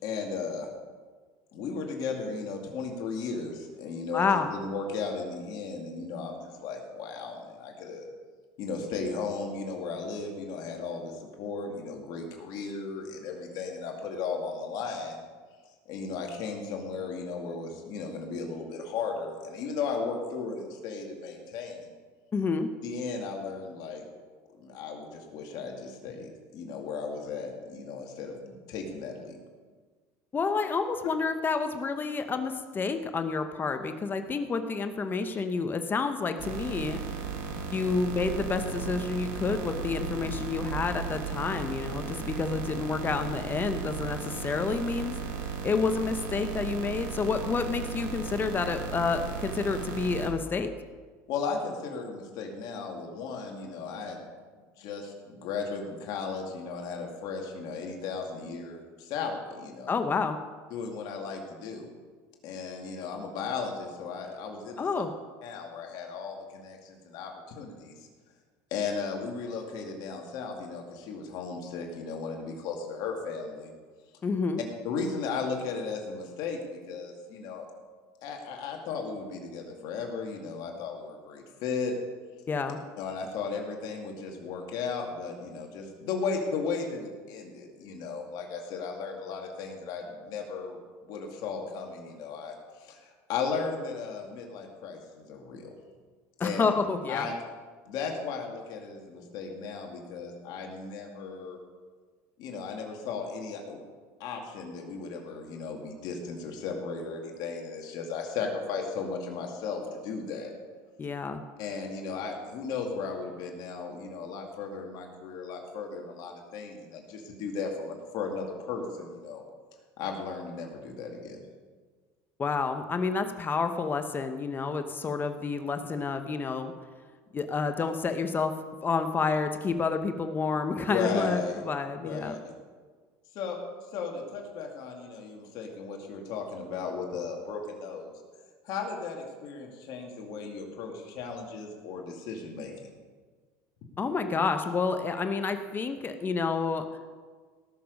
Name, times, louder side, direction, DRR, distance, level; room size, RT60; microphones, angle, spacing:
voice 1, 0.0-0.7 1.5-8.1 8.6-15.2 15.9-21.9 22.8-24.0 24.6-29.4 51.3-54.3 54.8-60.0 60.7-61.9 62.4-64.8 65.4-67.9 68.7-73.7 74.8-77.7 78.2-81.9 83.0-90.8 91.0-95.7 96.4-96.6 97.1-97.3 97.9-101.6 102.4-103.8 104.2-110.5 111.6-119.4 120.0-121.4 130.9-131.6 132.0-132.5 133.3-133.6 133.9-138.1 138.6-142.9, left 5 dB, 65° left, 2 dB, 2.4 m, -35 dB
voice 2, 4.1-4.5 22.3-22.7 30.3-37.0 37.6-45.2 45.6-50.7 59.9-60.4 64.8-65.1 74.2-74.6 82.5-82.8 96.4-97.3 111.0-111.4 122.4-126.7 127.3-128.5 128.8-132.3 144.0-146.9, left 4 dB, 30° left, 8 dB, 0.9 m, -29 dB
sound 1, 36.4-50.3, right 5 dB, 80° right, 2.0 m, -36 dB
18.0 x 6.9 x 5.3 m, 1.5 s
supercardioid pair, 110°, 7 cm